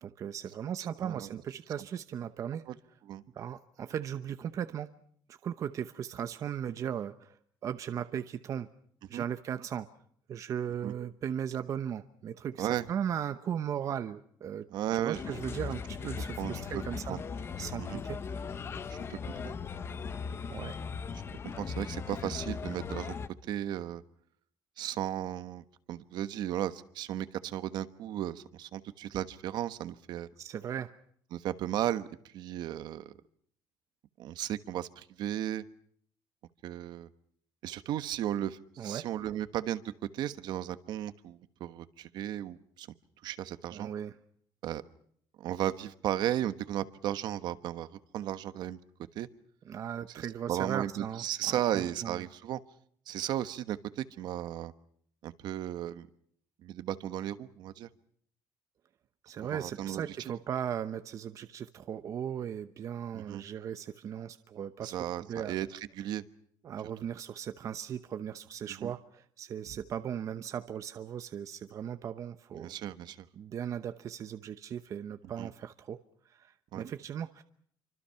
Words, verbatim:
Donc heu, c'est vraiment sympa. Moi, c'est une Ouais, petite c'est astuce qui m'a permis sympa, je trouve, hein. ben, en fait, j'oublie complètement. Du coup, le côté frustration de me dire, heu: «Hop, j'ai ma paye qui tombe, Mmh mh. j'enlève quatre cents, Oui. je paye mes abonnements, mes trucs». Ça fait Ouais. quand même un coup au moral, heu, Ouais, tu vois ouais, ce que je je veux dire? Un petit peu je de se comprends, je frustrer peux comme ça, comprendre. sans cliquer. Je peux comprendre. Ouais. Je peux comprendre. C'est vrai que c'est pas facile de mettre de l'argent de côté, heu, sans comme vous avez dit, voilà, s si on met quatre cents euros d'un coup, heu, on sent tout de suite la différence. Ça nous fait ça C'est vrai. nous fait un peu mal et puis, heu, on sait qu'on va se priver. Donc heu et surtout si on le f Ouais. si on le met pas bien de côté, c'est-à-dire dans un compte où on peut retirer ou si on peut toucher à cet argent, Oui. heu, on va vivre pareil. Dès qu'on aura plus d'argent, on va ben, on va reprendre l'argent qu'on avait mis de côté. Ah, Donc c'est très c'est pas grosse vraiment erreur une ça, bonne hein. c'est ça et ça Attention. arrive souvent. C'est ça aussi d'un côté qui m'a un peu, hem, mis des bâtons dans les roues, on va dire pour C'est vrai, pouvoir c'est pour atteindre nos ça qu'il faut objectifs. pas, heu, mettre ses objectifs trop haut et Mmh bien mh. gérer ses finances pour, heu, pas se Ça retrouver ça à et être régulier, à surtout. revenir sur ses principes, revenir sur ses Mmh mh. choix. C'est c'est pas bon, même ça pour le cerveau, c'est c'est vraiment pas bon. Bien Faut sûr, bien sûr. bien adapter ses objectifs et ne pas Mmh en mh. faire trop. Mais Ouais. effectivement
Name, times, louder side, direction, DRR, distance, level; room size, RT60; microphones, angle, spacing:
voice 1, 0.0-2.6 3.3-4.9 5.3-8.7 9.1-9.9 10.3-14.7 14.9-17.2 17.6-18.2 20.5-20.8 30.4-30.9 38.8-39.1 43.7-44.2 49.6-52.2 59.2-65.5 66.6-72.8 73.4-76.0 76.2-77.4, right 9 dB, 40° right, 9 dB, 0.9 m, -37 dB
voice 2, 1.0-1.3 2.7-2.8 3.1-3.2 9.1-9.2 10.8-10.9 12.6-12.9 14.7-15.2 16.4-16.6 17.1-17.2 17.8-18.0 18.9-19.2 19.4-19.5 21.5-23.2 23.4-24.0 24.8-30.3 31.3-33.1 34.2-35.6 36.6-37.1 37.6-42.9 43.2-43.9 44.6-44.8 45.4-48.8 49.1-49.3 50.2-52.6 53.1-54.7 55.2-56.1 56.6-57.9 59.5-60.0 63.1-63.4 64.8-66.2 68.8-68.9 72.5-73.3 75.4-75.5 76.7-76.8, right 12 dB, 60° right, 12 dB, 1.2 m, -35 dB
Bird, 15.1-23.3, left 5 dB, 30° left, 1.0 m, -38 dB
28.0 x 25.0 x 5.8 m, 0.64 s
cardioid pair, 150°, 8 cm